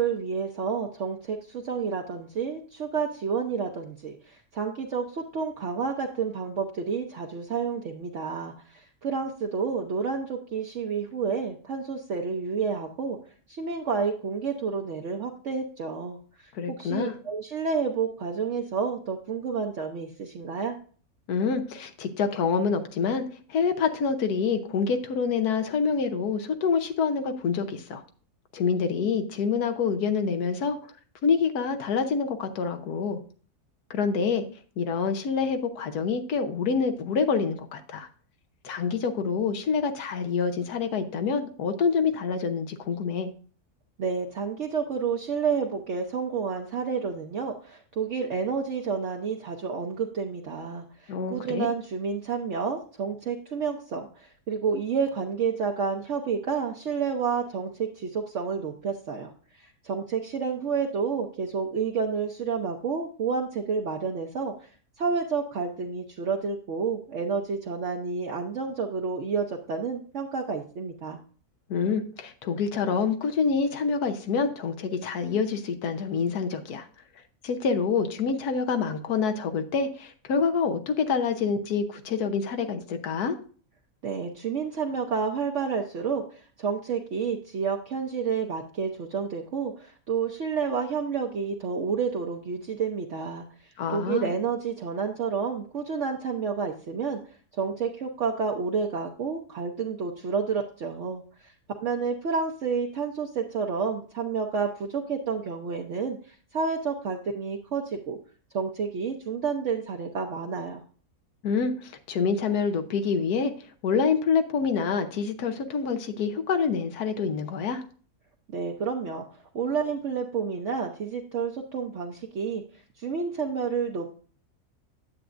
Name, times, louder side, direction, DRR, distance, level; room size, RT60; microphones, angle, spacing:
voice 1, 0.0-13.2 13.5-20.8 44.0-59.3 59.6-64.7 65.0-71.2 84.0-93.4 93.9-97.2 97.5-101.5 101.8-108.2 108.5-110.8 118.5-119.3 119.5-122.6 123.0-124.2, right 5 dB, 55° right, 2 dB, 1.0 m, -30 dB
voice 2, 16.5-17.1 21.3-28.0 28.5-30.8 31.2-33.2 33.9-34.4 34.8-38.1 38.6-43.3 51.1-51.7 71.7-76.9 77.4-83.4 93.8-94.3 111.4-113.5 113.8-117.8, left 5 dB, 85° left, 7 dB, 1.4 m, -27 dB
9.4 x 7.9 x 2.5 m, 0.42 s
omnidirectional pair, 1.6 m